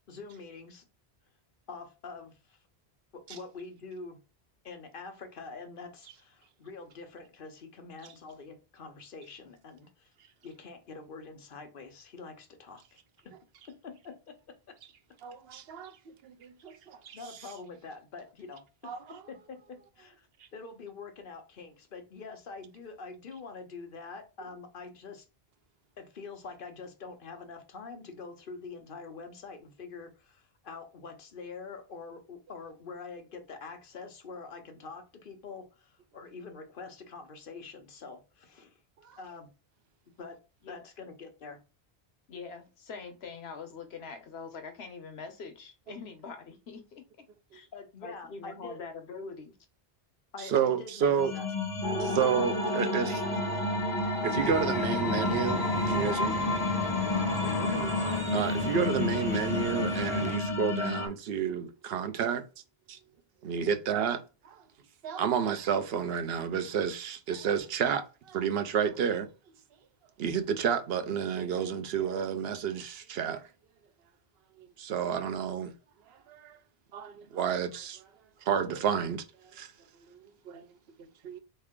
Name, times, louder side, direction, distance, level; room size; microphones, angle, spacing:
voice 1, 0.1-0.8 1.7-2.6 3.1-4.2 4.6-10.1 10.4-13.0 13.2-13.4 13.6-14.3 17.1-19.0 19.3-25.3 26.0-38.8 39.2-39.5 40.2-41.6 47.7-48.8 50.3-51.5 57.4-57.6, left 4 dB, 60° left, 1.0 m, -45 dB
voice 2, 15.2-15.9 16.2-17.2 18.8-19.2 50.4-51.3 52.0-53.5 54.2-56.4 58.3-62.4 62.9-63.0 63.4-64.2 64.4-64.6 65.0-69.3 70.2-73.5 74.6-75.7 76.3-76.6 76.9-78.0 78.5-79.2 79.5-79.7 80.1-80.6 81.2-81.4, right 7 dB, 70° right, 0.9 m, -30 dB
voice 3, 42.3-47.0 47.5-47.7 48.0-49.6 57.4-57.9, left 5 dB, 80° left, 1.1 m, -43 dB
sound 1, 51.2-61.1, left 3 dB, 35° left, 0.7 m, -31 dB
sound 2, 51.8-58.2, equal, 45° right, 1.9 m, -34 dB
sound 3, 54.3-60.4, right 1 dB, 10° right, 0.4 m, -38 dB
3.7 x 3.3 x 3.6 m
omnidirectional pair, 1.1 m